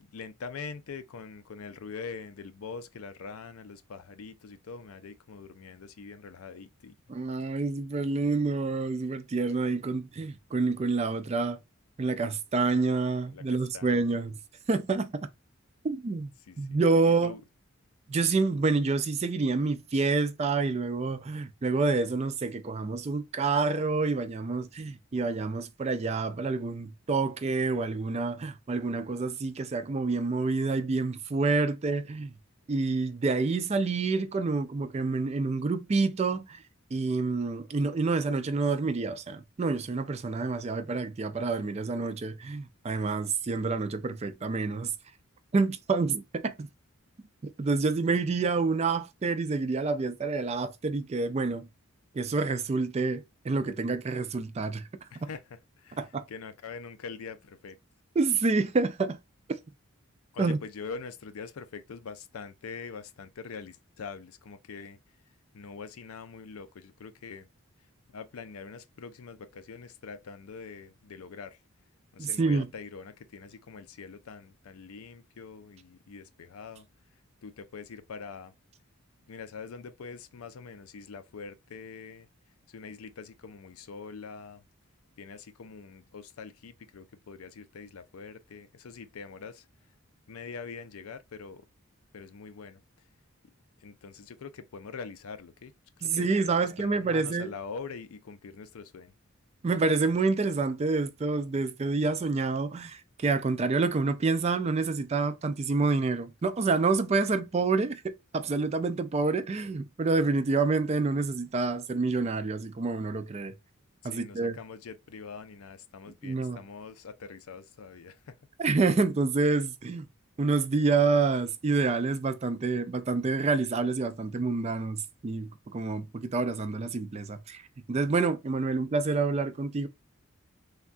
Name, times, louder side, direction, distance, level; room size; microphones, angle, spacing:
voice 1, 0.0-6.9 7.4-7.5 13.3-14.0 16.5-16.8 17.0-17.4 55.1-56.0 56.3-57.8 60.3-65.0 65.5-67.5 68.1-71.6 72.1-76.9 77.4-78.5 79.3-82.3 82.7-84.6 85.2-89.6 90.3-91.6 92.1-92.8 93.8-95.7 96.0-99.1 114.0-118.4, left 5 dB, 80° left, 0.5 m, -44 dB
voice 2, 7.1-11.6 12.0-14.4 14.7-15.3 15.8-16.3 16.6-17.4 18.1-32.3 32.7-36.6 36.9-44.9 45.5-46.7 47.6-51.7 52.1-54.9 55.2-55.3 56.0-56.3 58.2-59.2 60.4-60.6 72.2-72.7 96.0-97.5 99.6-113.5 114.0-114.6 116.2-116.6 118.6-120.1 120.4-127.6 127.9-129.9, right 3 dB, 30° right, 0.3 m, -28 dB
3.4 x 2.3 x 2.5 m
head